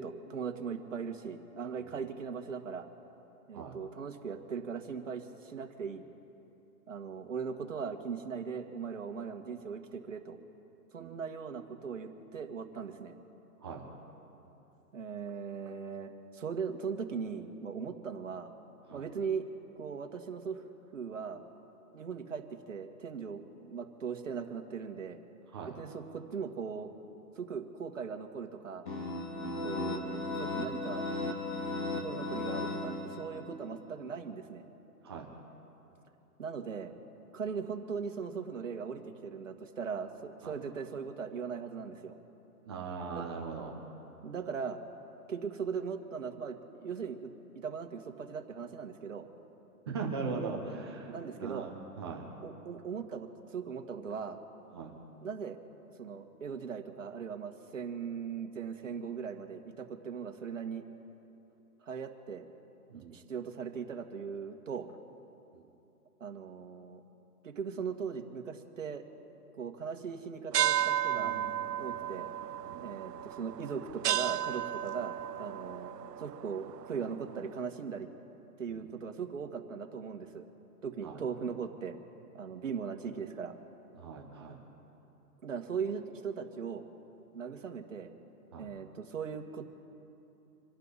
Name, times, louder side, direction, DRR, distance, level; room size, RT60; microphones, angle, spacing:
voice 1, 0.0-2.9 3.5-6.0 6.9-10.4 10.9-13.2 14.9-18.5 18.9-19.4 19.8-20.6 20.9-21.4 21.9-25.2 25.8-26.9 27.4-28.8 29.6-31.1 31.9-34.6 36.4-36.9 37.3-42.2 44.2-44.8 45.3-47.3 47.6-49.3 51.0-51.7 52.4-54.4 55.2-55.6 56.0-60.9 61.8-62.4 62.9-64.9 66.2-67.0 67.4-69.0 69.5-71.3 71.8-72.3 72.8-75.9 76.2-78.1 78.6-80.4 80.8-82.0 82.3-83.6 85.4-86.8 87.3-88.1 88.6-89.6, right 6 dB, 50° right, 4 dB, 2.0 m, -39 dB
sound 1, 28.9-33.6, left 2 dB, 30° left, 1.7 m, -36 dB
voice 2, 29.2-29.6 35.0-35.3 40.4-40.6 42.6-43.8 49.9-51.1 51.4-52.2 54.7-54.9 62.9-63.2 65.5-65.6 71.1-72.1 72.6-72.9 78.7-78.9 81.0-81.2 83.9-84.6 88.5-88.7, right 4 dB, 15° right, 0 dB, 1.2 m, -40 dB
sound 2, 70.5-77.4, right 11 dB, 90° right, 0.6 m, -34 dB
28.0 x 11.5 x 4.2 m, 2.9 s
hypercardioid pair, 175°, 47 cm